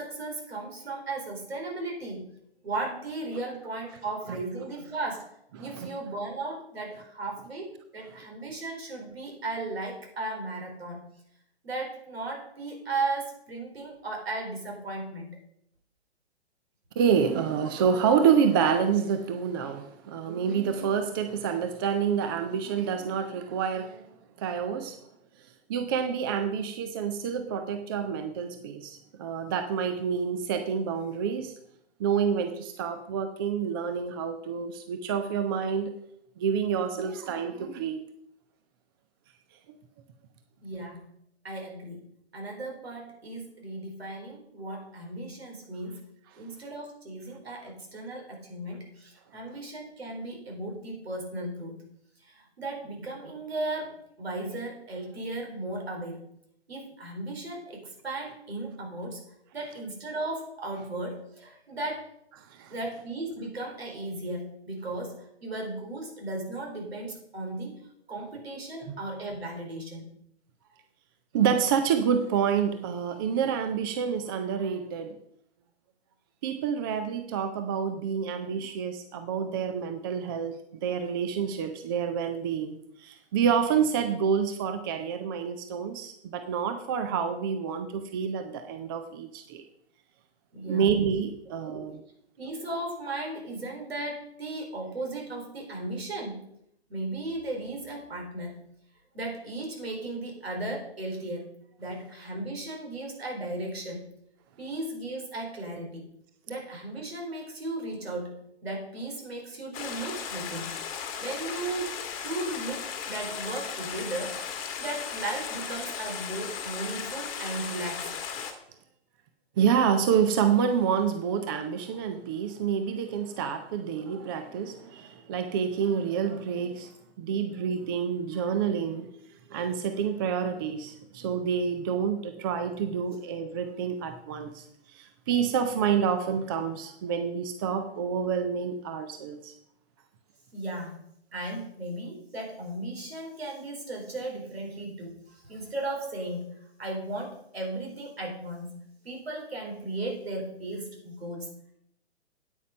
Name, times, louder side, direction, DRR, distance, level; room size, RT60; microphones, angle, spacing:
voice 1, 0.0-2.3 2.6-5.2 5.6-11.1 11.6-15.4 40.6-41.1 41.4-46.0 46.4-51.8 52.2-56.2 56.7-59.2 59.5-62.1 62.7-70.1 90.5-90.9 91.6-91.8 92.4-96.4 96.9-98.6 99.1-101.5 101.8-104.0 104.6-106.1 106.5-111.9 112.2-118.1 140.5-141.0 141.3-151.6, right 2 dB, 65° right, 1 dB, 4.4 m, -36 dB
voice 2, 5.5-5.9 17.0-24.1 24.4-25.0 25.7-31.5 32.0-35.9 36.4-38.0 62.5-62.7 68.9-69.0 71.3-75.2 76.4-89.6 90.7-91.9 119.6-126.9 127.2-129.1 129.5-139.5, right 7 dB, 20° right, 8 dB, 0.5 m, -28 dB
Stream, 109.7-118.5, left 7 dB, 30° left, 1.7 m, -36 dB
9.1 x 9.1 x 5.2 m, 0.75 s
figure-of-eight pair, 120°, 33 cm